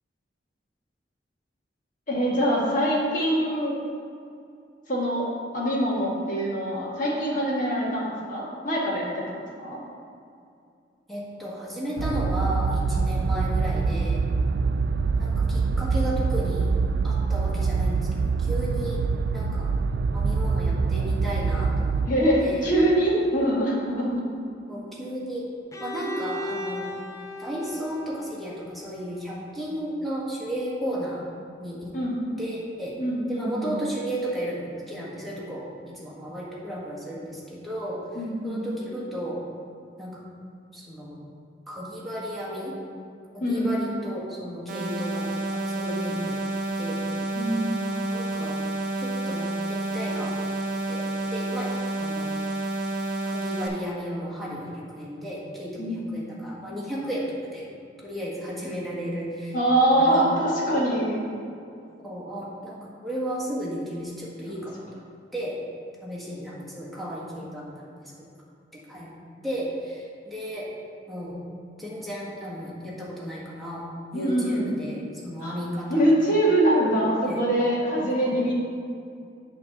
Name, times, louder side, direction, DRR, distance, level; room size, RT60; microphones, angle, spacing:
voice 1, 2.1-3.7 4.9-5.3 5.5-9.8 22.1-24.2 31.9-32.2 33.0-33.8 38.1-38.6 43.4-43.7 47.4-47.6 55.8-56.0 59.5-61.2 74.1-74.7 75.4-75.5 75.9-78.5, right 1 dB, 45° left, -5 dB, 1.8 m, -24 dB
voice 2, 11.1-14.2 15.2-16.7 17.0-19.0 19.3-19.7 20.1-22.0 22.4-22.7 24.7-25.5 25.8-26.9 27.4-31.2 31.6-31.9 32.4-32.9 33.3-38.0 38.4-39.4 40.0-40.2 40.7-41.2 41.7-42.7 43.3-46.4 46.8-47.0 47.8-48.6 49.0-50.4 50.9-52.3 53.2-57.7 58.0-59.5 60.0-60.3 62.0-64.8 65.3-65.6 66.0-68.3 68.7-69.1 69.4-70.7 71.1-71.4 71.8-73.8 74.1-76.0 77.0-77.4 78.2-78.4, equal, ahead, -7 dB, 1.6 m, -34 dB
sound 1, 12.0-22.1, right 4 dB, 65° right, 0.3 m, -25 dB
Bowed string instrument, 25.7-29.5, left 1 dB, 20° left, 0.5 m, -37 dB
sound 2, 44.7-53.7, right 2 dB, 50° right, 0.9 m, -29 dB
8.4 x 3.6 x 6.5 m, 2.4 s
head